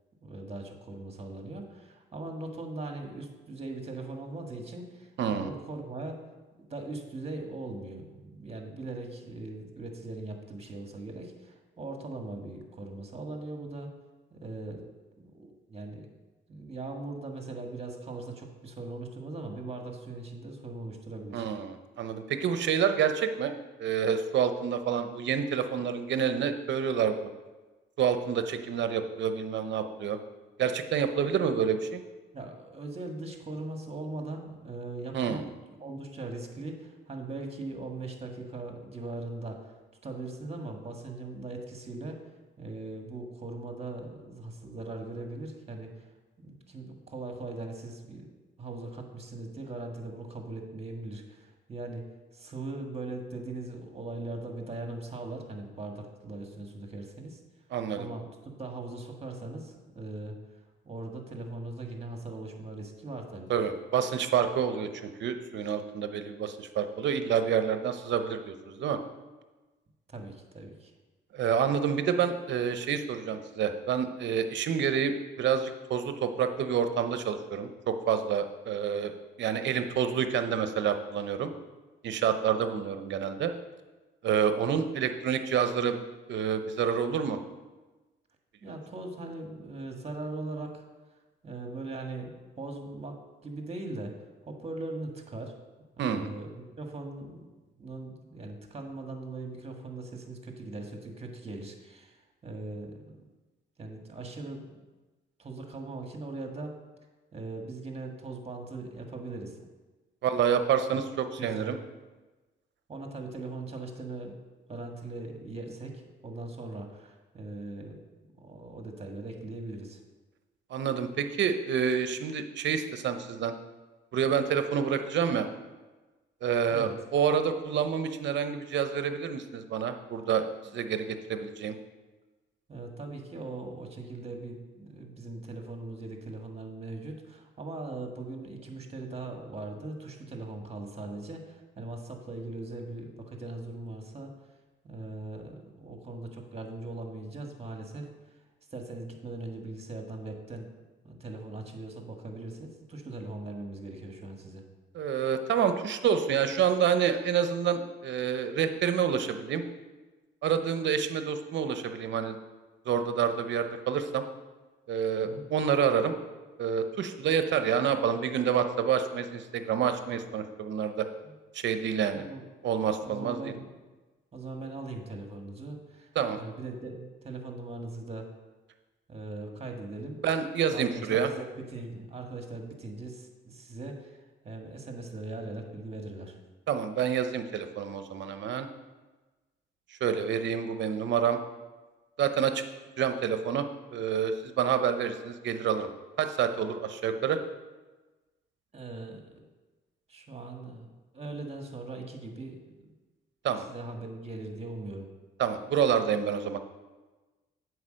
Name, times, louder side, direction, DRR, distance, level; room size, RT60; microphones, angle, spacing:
voice 1, 0.2-6.2 6.6-13.9 14.3-14.8 15.2-16.1 16.5-21.5 32.3-35.4 35.7-42.2 42.6-46.1 46.4-48.3 48.6-52.0 52.3-57.4 57.9-58.2 58.6-60.3 60.8-63.5 70.1-70.9 88.6-90.8 91.4-94.1 94.5-95.5 96.0-102.2 102.4-103.2 103.8-104.8 105.4-106.7 107.3-109.6 110.9-111.0 111.4-111.8 112.9-114.3 114.7-118.0 118.4-120.0 126.7-126.9 132.7-144.3 144.8-148.1 148.7-150.7 151.0-154.6 165.2-165.4 172.1-172.4 173.0-173.7 174.3-178.3 179.1-180.2 180.7-186.4 198.7-199.5 200.1-200.9 201.1-202.9 203.5-205.1, right 2 dB, 30° right, 3 dB, 1.6 m, -40 dB
voice 2, 5.2-5.5 21.3-23.5 23.8-27.3 28.0-30.2 30.6-32.0 35.1-35.5 57.7-58.1 63.5-69.0 71.3-75.1 75.4-79.1 79.4-81.5 82.0-83.5 84.2-86.0 86.3-87.4 96.0-96.3 110.2-111.8 120.7-123.5 124.1-125.5 126.4-130.5 130.7-131.7 154.9-159.6 160.4-162.4 162.9-164.2 164.9-166.1 166.6-171.1 171.5-172.2 172.6-173.5 176.2-176.4 180.2-181.3 186.7-188.7 190.0-191.4 192.2-192.6 193.0-193.6 193.9-195.9 196.2-197.4 203.4-203.7 205.4-206.6, right 8 dB, 65° right, 9 dB, 0.8 m, -28 dB
8.2 x 4.7 x 6.4 m, 1.2 s
cardioid pair, 90°, 20 cm